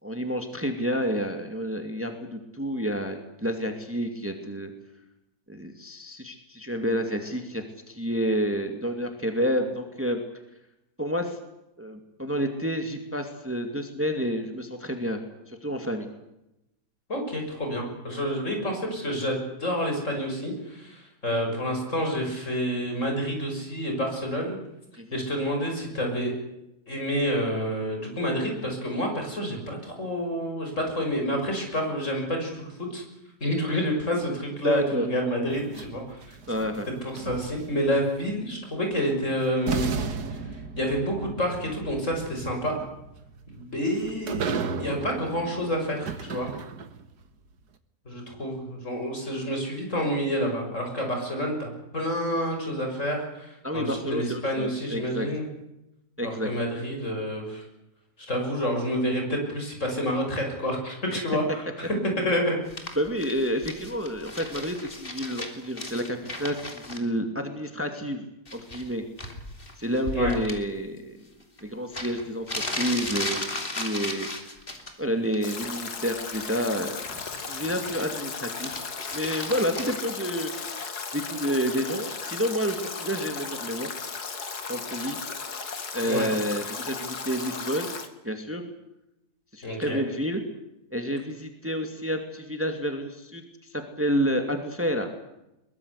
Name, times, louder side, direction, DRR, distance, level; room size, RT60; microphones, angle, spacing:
voice 1, 0.0-4.7 5.5-10.2 11.0-11.4 11.8-15.2 15.5-16.1 25.0-25.2 34.6-35.1 36.5-36.9 49.2-49.5 53.6-55.3 56.2-56.5 61.1-61.2 63.0-68.2 68.5-69.0 69.8-71.2 71.6-74.3 75.0-77.0 77.4-78.8 79.1-80.5 81.1-83.9 84.7-85.2 85.9-87.9 88.2-88.6 89.5-90.4 90.9-95.1, equal, 10° right, 5 dB, 2.3 m, -29 dB
voice 2, 17.1-24.6 25.1-26.3 26.9-33.0 33.4-36.4 37.0-39.9 40.5-42.8 43.5-46.5 48.1-55.5 56.2-57.6 58.3-61.9 62.2-62.6 70.1-70.4 86.0-86.3 89.6-90.0, equal, 50° left, 3 dB, 6.7 m, -28 dB
sound 1, 35.5-37.9 39.1-39.2 39.7-47.1, right 5 dB, 80° right, 2.0 m, -35 dB
sound 2, 62.7-67.0 68.5-68.9 69.2-70.6 71.6-71.7 71.9-74.9 75.3-75.7 76.0-78.2 78.5-80.0, left 2 dB, 35° left, 3.3 m, -36 dB
Stream / Drip / Trickle dribble, 75.4-88.1, left 5 dB, 80° left, 2.6 m, -36 dB
22.5 x 21.5 x 8.2 m, 0.91 s
omnidirectional pair, 1.7 m